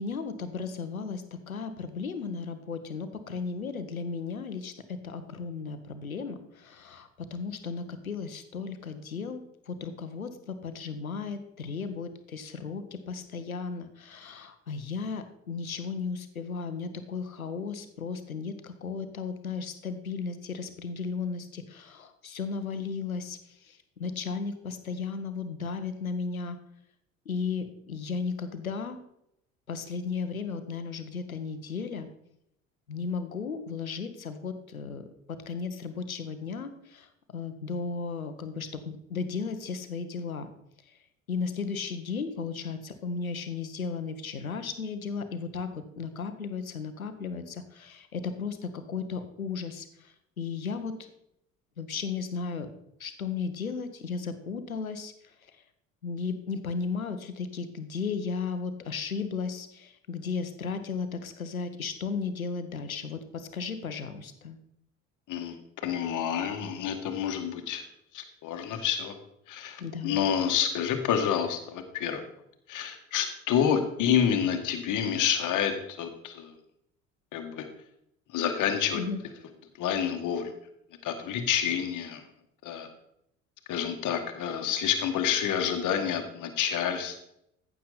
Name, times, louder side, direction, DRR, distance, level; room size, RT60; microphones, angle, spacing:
voice 1, 0.0-26.6 27.2-29.0 29.7-32.1 32.9-40.5 41.3-51.1 51.8-52.7 53.0-55.1 56.0-64.6 69.8-70.3 78.9-79.2, left 5 dB, 85° left, 10 dB, 1.2 m, -35 dB
voice 2, 65.8-67.8 68.1-69.1 69.5-72.2 72.7-76.5 77.3-77.7 78.3-79.0 79.8-80.5 81.0-82.2 82.6-82.9 83.7-87.1, left 8 dB, 45° left, 5 dB, 1.9 m, -28 dB
15.0 x 7.4 x 4.2 m, 0.77 s
figure-of-eight pair, 55°, 41 cm